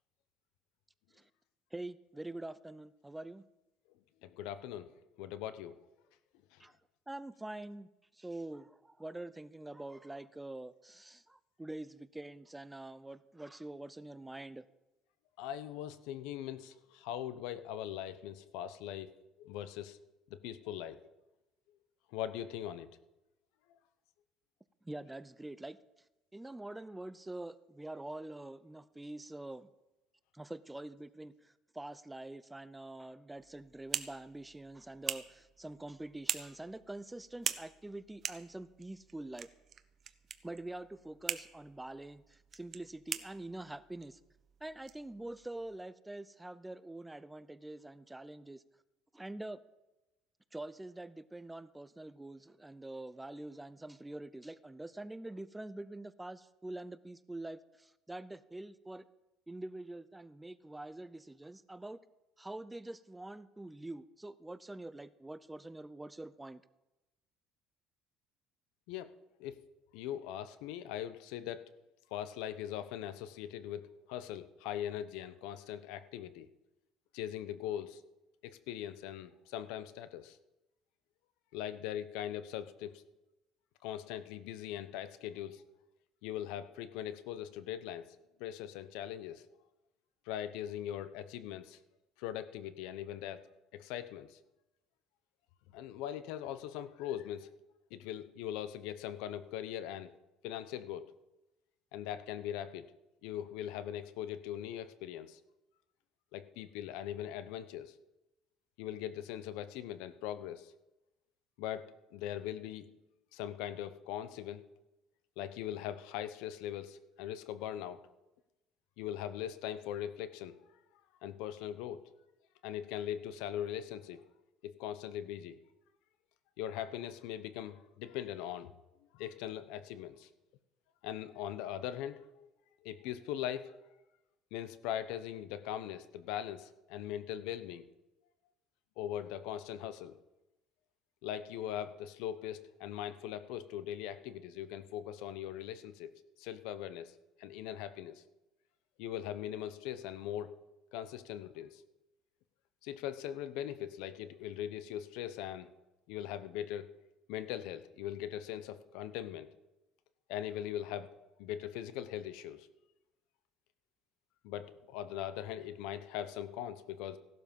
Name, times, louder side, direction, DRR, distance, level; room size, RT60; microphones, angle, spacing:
voice 1, 1.7-3.4 6.6-6.8 7.1-14.6 24.8-25.8 26.3-29.7 30.3-39.5 40.4-44.2 44.6-48.6 49.1-49.6 50.5-59.1 59.5-62.0 62.4-66.6, right 2 dB, 10° right, 15 dB, 0.5 m, -45 dB
voice 2, 4.2-4.9 5.2-5.8 6.5-6.6 15.4-19.1 19.4-20.0 20.3-21.0 22.1-22.9 68.9-69.1 69.4-69.6 69.9-71.7 72.1-76.5 77.1-78.0 78.4-80.4 81.5-83.0 83.8-85.6 86.2-89.4 90.3-91.8 92.2-93.4 93.7-94.4 95.7-97.5 97.9-100.1 100.4-101.1 101.9-102.9 103.2-105.4 106.3-107.9 108.8-110.7 111.6-112.9 113.3-114.6 115.4-118.0 119.0-120.6 121.2-122.1 122.6-124.2 124.6-125.6 126.6-128.7 129.1-130.3 131.0-132.5 132.8-133.8 134.5-137.9 139.0-140.2 141.2-146.1 146.4-148.2 149.0-150.6 150.9-151.8 152.8-155.7 156.1-156.9 157.3-159.5 160.3-161.1 161.4-162.7 164.4-167.2, left 11 dB, 85° left, 13 dB, 0.9 m, -41 dB
sound 1, 33.4-45.8, right 8 dB, 40° right, 0.9 m, -44 dB
16.5 x 12.0 x 5.4 m, 1.0 s
cardioid pair, 125°, 0 cm